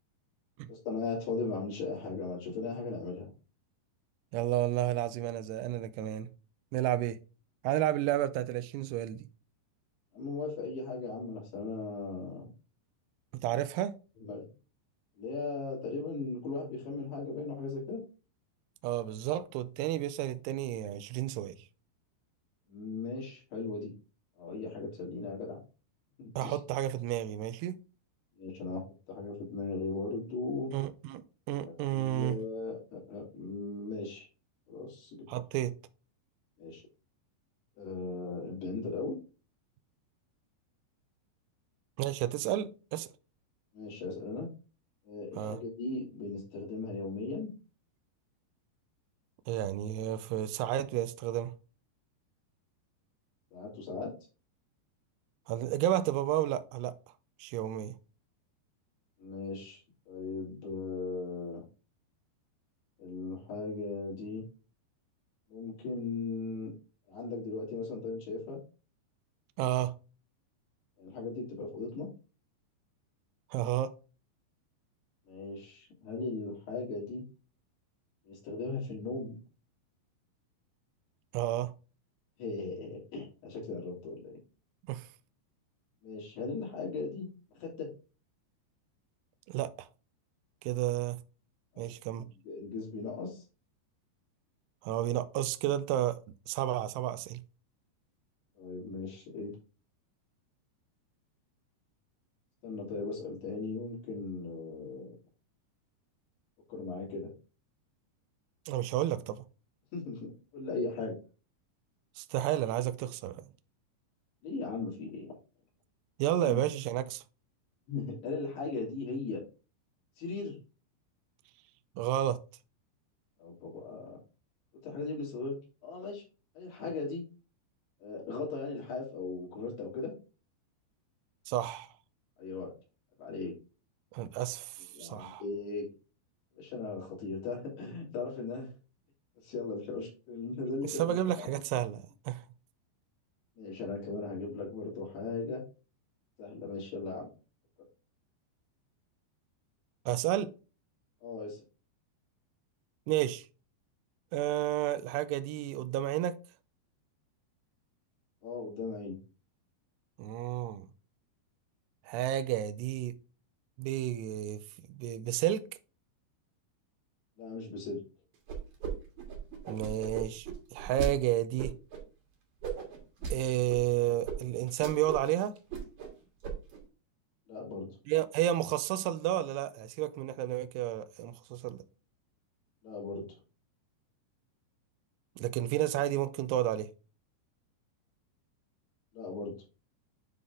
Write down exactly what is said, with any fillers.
بس انا قاعد فاضي ما بعملش اي حاجه، ما تشوف لنا اي حاجه نعملها. يلا والله العظيم انا زهقان انا كمان. نلعب ايه؟ هنلعب اللعبة بتاعت العشرين سؤال دي. انا موافق اي حاجه يا عم، نفسي انا. انت عارفها؟ دماغي. اللي هي تقريبا كل واحد بيخمن حاجه باينه وحاجه زي كده. اه بالظبط، والتاني بيسأل التاني عشرين سؤال. ماشي، حلوه دي. اه اي حاجه تسلينا يا جدع. هحط حاجة في دماغي، ماشي؟ ماشي، انا هحط حاجه في دماغي برضه. م- م- م- م. ايوه. آه، آه، ماشي. خلاص جبت. حطيت. ماشي. آه، ابدا انت الاول. ماشي، هتسأل اسأل. ماشي، اسال انا. آه، اه، الحاجه دي بنستخدمها يوميا. يعني في ساعات بستخدمها. ساعات وساعات. الإجابة هتبقى بقى ولا لأ؟ لأ، مش يومية. ماشي طيب. آه، الحاجة دي ممكن عندك دلوقتي مثلا؟ طيب انت شايفها؟ اه. الحاجة دي بتبقى في أوضتنا. اه. ماشي، هل الحاجة دي بنستخدمها في النوم؟ اه. أنا شكلي قربت ولا ايه؟ ماشي، هل الحاجة دي مخدة؟ لأ، كده. ماشي، عشان كمل. الج- الجسم بينقص. هو بينقص كده انت. سبعة سبعة أسئلة. طيب ماشي، ايه ده؟ استنى طيب أسأل تاني ممكن. آه، فكر معايا كده. انا مش هقول لك طبعا. قول لي أي حاجة. استحالة، انا عايزك تخسر يعني. ليه يا عم، في ايه؟ يلا يا باشا عشان اكسب. هل الحاجة دي هي سرير؟ غلط. أو بابا. قلت الحاجة دي بنستخدمها. اه ماشي، هل الحاجة دي آه، غطا يعني لحاف أو كوفرت أو كده؟ صح. أيوه. عيب عليك. للأسف عيب صح. عليك. مش أنا خطير تع- تعرف إن أنا. بس يلا مش مش نزل بس كده انا بجيب لك بالراحة. حاجات سهلة. ماشي، أنا كمان هجيب لك برضو حاجة سهلة. ماشي يلا يا عم. فكر. أسأل. اه اسأل. ماشي. أه الحاجة دي قدام عينك؟ اه قدام عيني. مم. حاجة دي ب... ب... بسلك؟ لا مش بسلك. ماشي. الحاجة دي أه الإنسان بيقعد عليها؟ لا برضو. هي هي مخصصة لده ولا لا؟ سيبك من إن إحنا بنعمل كده، هي مخصصة لده. لا برضو. لكن في ناس عادي ممكن تقعد عليها. لا برضو.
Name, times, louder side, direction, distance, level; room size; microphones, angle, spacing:
voice 1, 0.7-3.2 10.1-12.5 13.5-13.6 14.2-14.5 15.2-18.0 22.7-23.9 24.4-25.6 26.2-26.6 28.4-28.8 29.1-30.7 31.6-34.3 34.7-35.2 36.6-36.8 37.8-39.2 43.7-44.5 45.1-47.5 53.5-54.1 59.2-59.8 60.1-61.6 63.0-64.4 65.5-66.7 67.1-68.6 71.0-72.1 75.3-77.2 78.3-79.4 82.4-84.4 86.0-87.3 87.6-87.9 91.7-91.9 92.4-93.4 98.6-99.5 102.6-105.2 106.7-107.3 109.9-111.2 114.4-115.3 116.4-116.6 117.9-119.4 120.2-120.6 123.4-124.2 124.8-126.2 126.5-127.2 128.0-130.1 132.4-132.7 133.2-133.5 134.9-135.8 136.6-138.7 139.4-141.5 143.6-145.6 146.4-147.3 151.2-151.6 158.4-159.2 167.4-168.0 177.5-177.9 182.8-183.3 189.1-189.5, left 3 dB, 65° left, 4.9 m, -38 dB
voice 2, 4.3-6.3 6.7-7.2 7.6-9.3 13.3-13.9 18.8-21.5 26.4-27.8 30.7-32.4 35.3-35.8 42.0-43.1 45.4-45.6 49.5-51.5 55.5-56.9 57.4-58.0 69.6-69.9 73.5-73.9 81.3-81.7 84.9-85.1 89.5-89.9 90.6-91.2 91.8-92.3 94.8-96.2 96.5-97.4 108.7-109.4 112.2-113.4 116.2-117.2 122.0-122.4 131.5-131.9 134.1-135.4 140.7-142.4 150.1-150.5 153.1-153.4 154.3-156.4 160.2-160.9 162.1-163.2 163.8-164.6 164.9-165.7 169.7-170.5 170.7-171.7 173.3-175.5 178.1-181.8 185.4-186.9, right 13 dB, 80° right, 2.5 m, -31 dB
sound 1, 168.5-168.9 169.2-171.1 171.6-172.0 172.6-173.4 173.7-173.8 174.2-174.4 174.7-175.3 175.6-176.1 176.4-176.8, right 6 dB, 55° right, 2.5 m, -36 dB
9.7 x 4.0 x 3.6 m
omnidirectional pair, 5.1 m